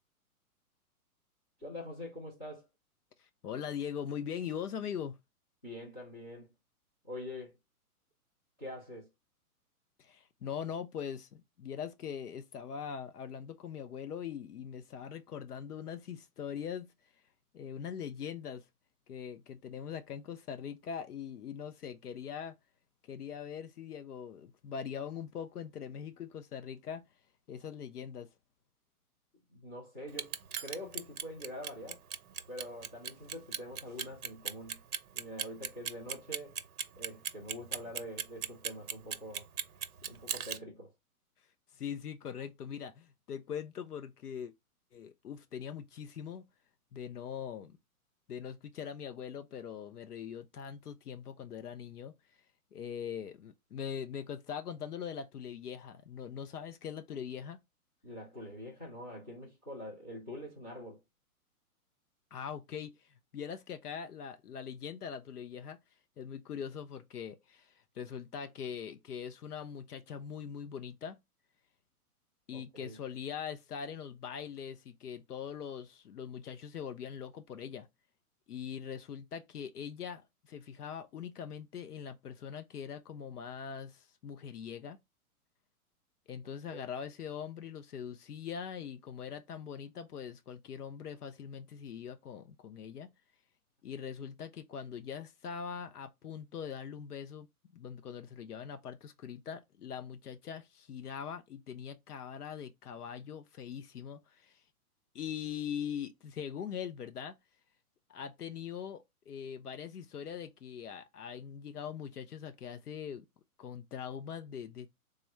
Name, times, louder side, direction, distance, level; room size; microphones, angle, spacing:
voice 1, 1.6-2.7 5.6-6.5 7.0-7.6 8.6-9.1 29.5-32.0 32.5-34.8 35.1-36.6 37.0-39.5 40.0-40.9 58.0-61.0 72.5-73.0 86.7-86.9, equal, 10° left, 0.3 m, -45 dB
voice 2, 3.2-5.2 10.0-16.9 17.5-18.6 19.1-22.6 23.0-27.0 27.5-28.3 41.8-44.5 44.9-46.5 46.9-47.8 48.3-52.1 52.7-57.6 62.3-65.8 66.2-71.2 72.5-77.9 78.5-85.0 86.3-93.1 93.8-97.5 97.7-104.6 105.1-107.4 108.1-113.3 113.6-114.9, left 8 dB, 90° left, 0.7 m, -42 dB
Clock, 30.1-40.6, right 8 dB, 80° right, 0.6 m, -37 dB
3.7 x 2.0 x 4.1 m
hypercardioid pair, 125°, 45 cm